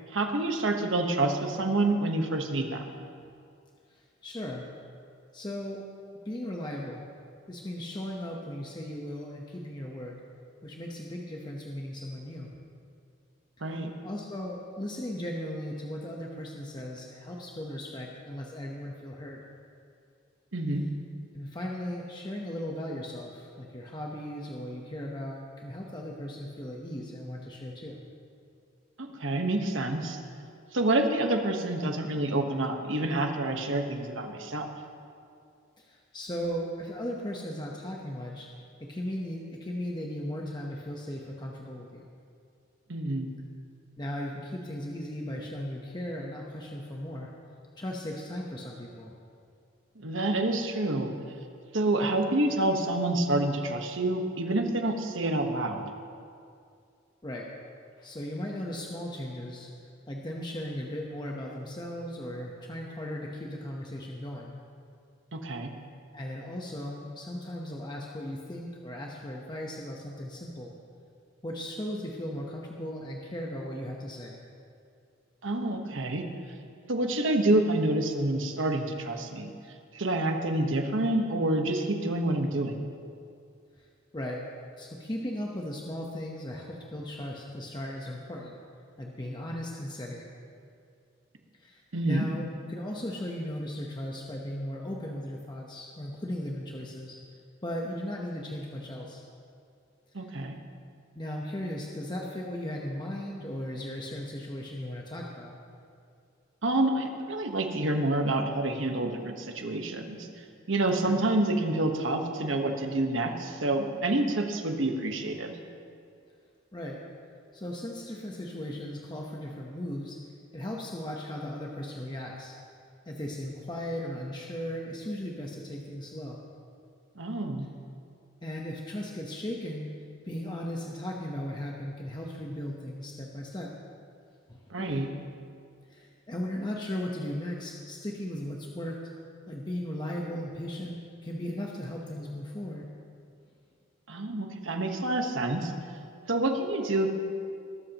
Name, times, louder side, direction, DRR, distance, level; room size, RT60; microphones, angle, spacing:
voice 1, 0.1-2.9 13.6-13.9 20.5-20.8 29.0-30.2 30.7-34.7 42.9-43.3 50.0-51.1 51.7-55.8 65.3-65.7 75.4-76.3 76.9-79.5 79.9-82.8 91.9-92.3 100.1-100.6 106.6-110.3 110.7-115.6 127.2-127.7 134.7-135.1 144.1-145.7 146.3-147.1, right 2 dB, 75° right, 4 dB, 1.2 m, -28 dB
voice 2, 3.9-4.7 5.3-5.8 6.2-7.1 7.5-10.2 10.6-12.5 13.7-19.4 21.3-28.0 35.8-38.5 38.9-42.1 44.0-47.3 47.8-49.1 57.2-57.5 58.0-59.7 60.1-64.5 66.1-70.7 71.4-74.4 83.8-83.9 84.1-84.4 84.8-88.5 89.0-90.2 91.6-97.2 97.6-99.2 100.3-100.4 101.1-105.5 111.0-111.2 116.7-117.0 117.5-120.2 120.5-122.5 123.1-126.4 128.4-129.9 130.2-133.7 134.5-135.0 135.9-139.0 139.5-142.9, left 1 dB, 20° left, -1 dB, 1.0 m, -37 dB
20.5 x 13.0 x 3.0 m, 2.4 s
head